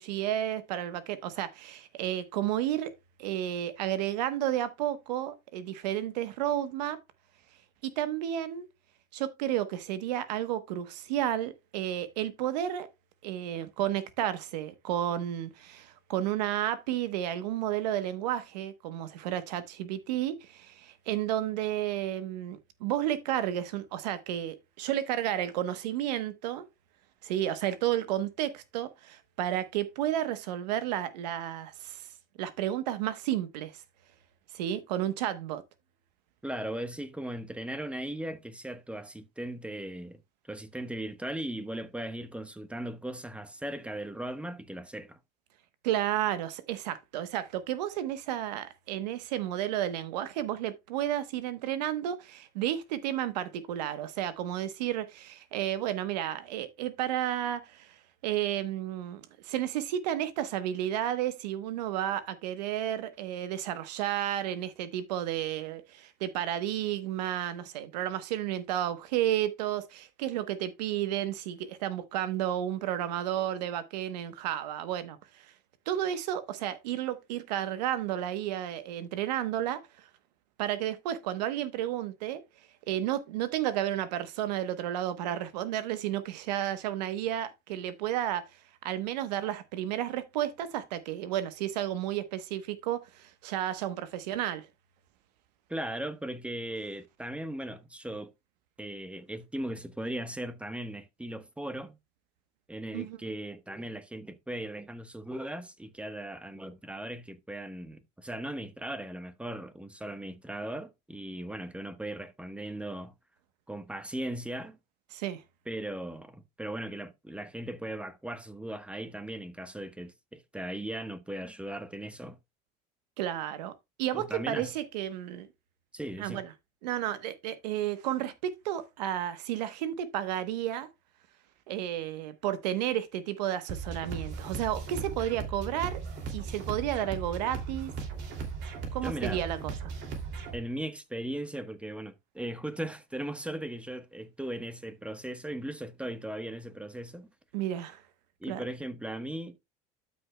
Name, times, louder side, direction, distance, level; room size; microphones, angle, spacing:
voice 1, 0.0-2.9 3.2-7.0 7.8-8.7 9.1-12.9 13.2-26.6 27.2-32.1 32.4-33.7 34.5-35.6 45.8-57.9 58.2-75.4 75.9-79.8 80.6-82.4 82.9-88.5 88.8-94.7 102.9-103.2 115.1-115.4 123.2-125.5 126.2-126.5 126.8-130.9 131.7-136.0 136.3-137.9 138.9-139.9 147.5-148.0 148.5-148.6, right 12 dB, 90° right, 1.1 m, -32 dB
voice 2, 36.4-40.2 40.5-45.2 95.7-98.3 98.8-102.0 102.7-113.1 113.7-114.8 115.7-122.4 124.1-124.8 125.9-126.4 139.0-139.4 140.5-147.3 148.4-149.6, right 1 dB, 5° right, 1.1 m, -38 dB
sound 1, 133.7-140.5, right 5 dB, 60° right, 2.6 m, -37 dB
12.5 x 6.2 x 2.2 m
supercardioid pair, 100°, 20 cm